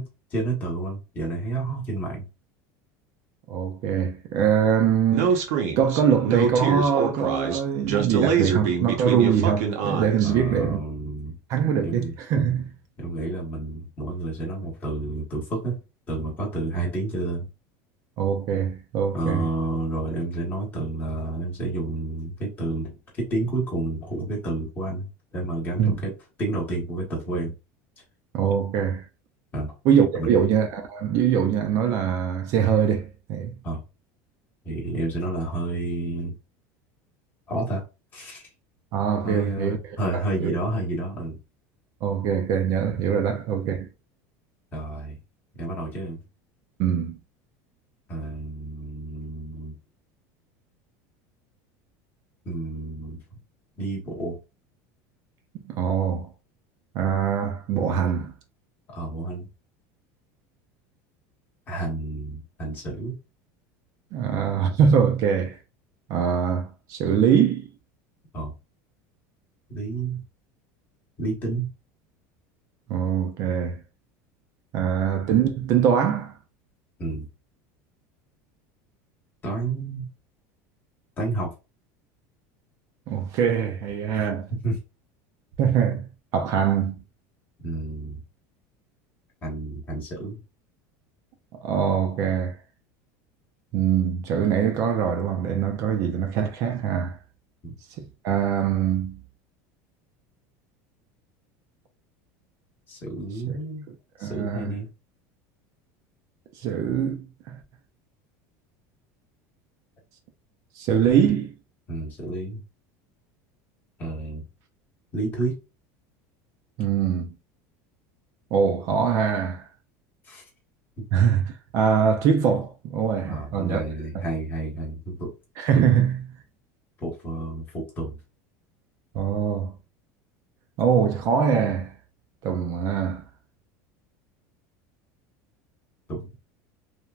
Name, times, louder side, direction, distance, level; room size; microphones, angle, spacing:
voice 1, 0.0-2.3 10.2-11.4 11.8-12.1 13.0-15.8 16.1-17.5 19.1-25.1 25.3-26.1 26.4-27.5 29.5-29.7 30.1-30.3 33.6-33.8 34.6-36.3 37.5-37.8 38.1-38.4 39.2-41.4 44.7-45.2 45.6-46.2 48.1-49.7 52.4-53.2 53.8-54.4 58.9-59.5 61.7-63.2 68.3-68.5 69.7-70.2 71.2-71.7 77.0-77.3 79.4-80.1 81.2-81.5 84.5-84.8 87.6-88.2 89.4-90.4 97.6-97.8 102.9-103.9 104.2-104.9 111.9-112.6 114.0-114.4 115.1-115.6 120.2-120.4 121.0-121.1 123.3-125.3 127.0-128.2 136.1-136.3, right 2 dB, 25° left, 1.0 m, -30 dB
voice 2, 3.5-5.4 5.8-10.8 11.5-12.7 18.2-19.5 25.8-26.0 28.3-29.0 29.9-33.6 38.9-39.8 40.4-40.5 42.0-43.9 46.8-47.2 55.5-56.3 56.9-58.3 64.1-65.6 66.1-67.7 72.9-73.8 74.7-76.3 83.1-84.5 85.6-87.0 91.5-92.6 93.7-97.2 98.0-99.2 103.5-103.6 104.2-104.7 106.6-107.6 110.8-111.5 116.8-117.3 118.5-119.7 121.1-123.8 125.6-126.4 129.1-129.7 130.8-131.9 132.4-133.3, right 8 dB, 45° right, 0.4 m, -23 dB
Speech, 5.1-10.3, right 6 dB, 80° right, 0.7 m, -25 dB
3.2 x 2.1 x 2.3 m
cardioid pair, 165°, 8 cm